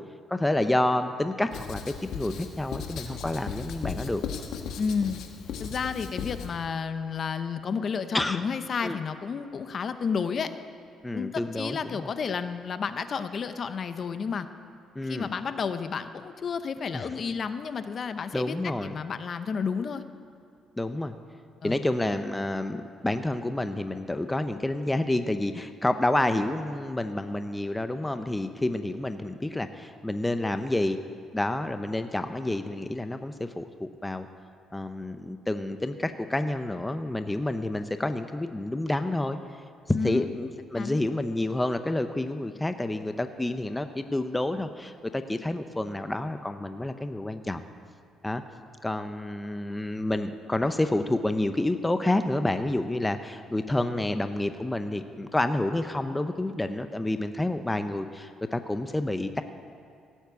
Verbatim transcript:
Có thể là do tính cách hoặc là cái típ người khác nhau ấy, chứ mình hông có làm giống như bạn đó được. Ừm. Thực ra thì cái việc mà là có một cái lựa chọn đúng hay sai thì nó cũng cũng khá là tương đối ấy. Ừm, Ừm, thậm tương chí đối, là, đúng kiểu, rồi. có thể là là bạn đã chọn một cái lựa chọn này rồi nhưng mà khi mà Ừm. bạn bắt đầu thì bạn cũng chưa thấy phải là ưng ý lắm, nhưng mà thực ra là bạn sẽ biết Đúng cách để rồi. mà bạn làm cho nó đúng thôi. Đúng rồi. Thì nói Ờ. chung là, ờ, bản thân của mình thì mình tự có những cái đánh giá riêng, tại vì không đâu có ai hiểu, ưm, mình bằng mình nhiều đâu, đúng hông? Thì khi mình hiểu mình thì mình biết là mình nên làm cái gì, đó, rồi mình nên chọn cái gì thì mình nghĩ là nó cũng sẽ phụ thuộc vào, ờm, từng tính cách của cá nhân nữa. Mình hiểu mình thì mình sẽ có những cái quyết định đúng đắn thôi, s thì, Ừm, ừm, s mình sẽ hiểu mình nhiều hơn là cái lời khuyên của người khác, tại vì người ta khuyên thì nó chỉ tương đối thôi, người ta chỉ thấy một phần nào đó thôi, còn mình mới là cái người quan trọng. Đó, còn mình còn nó sẽ phụ thuộc vào nhiều cái yếu tố khác nữa bạn, ví dụ như là người thân nè, đồng nghiệp của mình thì, ừm, có ảnh hưởng hay không đối với cái quyết định đó. Tại vì mình thấy một vài người, người ta cũng sẽ bị tác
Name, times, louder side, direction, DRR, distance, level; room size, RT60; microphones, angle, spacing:
voice 1, 0.3-4.2 8.1-8.4 8.8-9.0 11.0-12.1 15.0-15.3 16.9-17.1 18.3-18.9 20.8-21.1 21.6-31.0 31.3-34.3 34.7-39.4 39.9-47.6 48.2-48.4 48.8-59.4, left 1 dB, 10° left, 9 dB, 0.6 m, -29 dB
Writing, 1.5-6.5, left 7 dB, 75° left, 1.3 m, -37 dB
voice 2, 4.8-5.2 5.6-10.5 11.1-14.5 15.0-18.5 18.8-20.0 21.6-21.9 39.9-40.3 40.7-41.0, left 6 dB, 45° left, 10 dB, 0.7 m, -31 dB
17.0 x 7.3 x 8.1 m, 2.5 s
cardioid pair, 105°, 0 cm